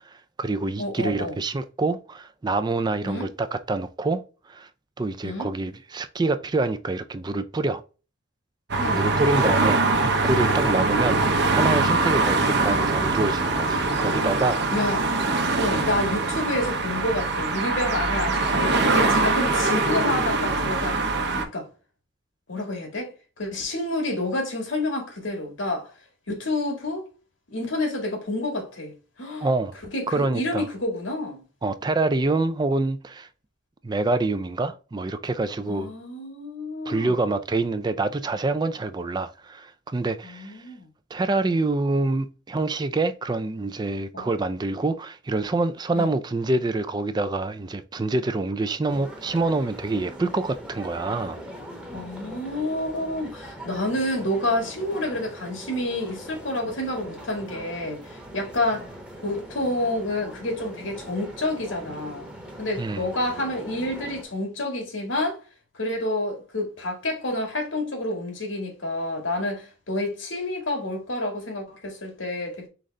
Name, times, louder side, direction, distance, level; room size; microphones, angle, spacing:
voice 1, 0.0-4.2 4.5-4.7 5.0-7.8 8.9-14.7 29.4-29.8 30.1-30.7 31.6-33.3 33.8-35.9 36.9-40.6 41.1-51.4 62.8-63.0, right 2 dB, 20° right, 0.3 m, -26 dB
voice 2, 0.8-1.4 3.0-3.3 5.2-5.5 8.8-9.1 13.7-14.1 14.7-15.1 15.6-21.7 22.5-25.9 26.3-27.1 27.5-28.9 29.2-29.5 29.8-31.4 35.7-37.1 40.2-40.9 44.1-44.3 45.9-46.1 51.9-58.9 59.2-62.3 62.6-65.4 65.7-72.7, left 1 dB, 90° left, 2.0 m, -29 dB
sound 1, 8.7-21.4, right 3 dB, 60° right, 0.8 m, -23 dB
sound 2, 48.9-64.2, equal, 5° right, 0.9 m, -41 dB
4.0 x 3.7 x 3.2 m
head